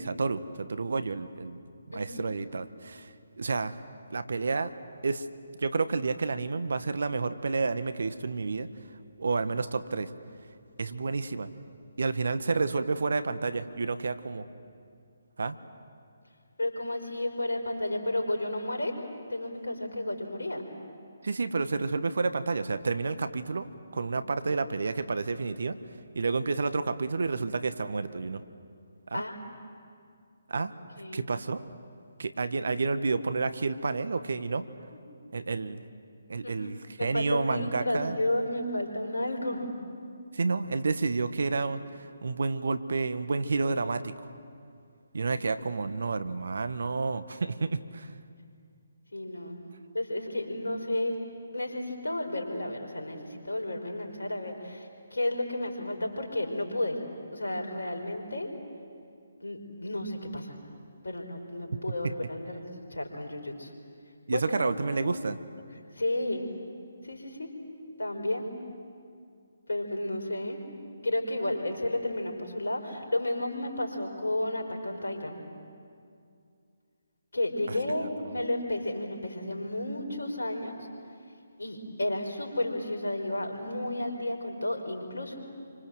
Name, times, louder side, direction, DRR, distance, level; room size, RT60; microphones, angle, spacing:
voice 1, 0.0-1.6 1.9-3.7 4.1-4.7 5.0-5.3 5.6-8.7 9.2-10.1 10.8-11.5 12.0-14.5 15.4-15.6 21.2-23.7 23.9-25.8 26.1-28.4 29.1-29.2 30.5-30.7 31.1-31.6 32.2-34.6 35.3-35.8 36.3-38.2 40.3-44.1 45.1-48.1 64.3-65.4 77.7-77.8, right 4 dB, 60° right, 11 dB, 1.3 m, -30 dB
voice 2, 1.9-2.2 16.6-18.9 19.3-20.7 29.1-29.4 31.0-31.2 34.9-35.0 36.4-36.7 37.0-39.7 49.1-49.6 49.9-51.2 51.5-57.0 57.3-58.5 59.4-60.6 61.0-62.6 62.9-63.7 64.3-64.4 64.8-65.1 65.9-66.5 67.0-67.5 68.0-68.5 69.7-70.6 71.0-75.4 77.3-80.7 81.6-85.4, left 1 dB, 70° left, 2 dB, 5.2 m, -32 dB
28.5 x 25.5 x 7.9 m, 2.4 s
figure-of-eight pair, 145°, 0 cm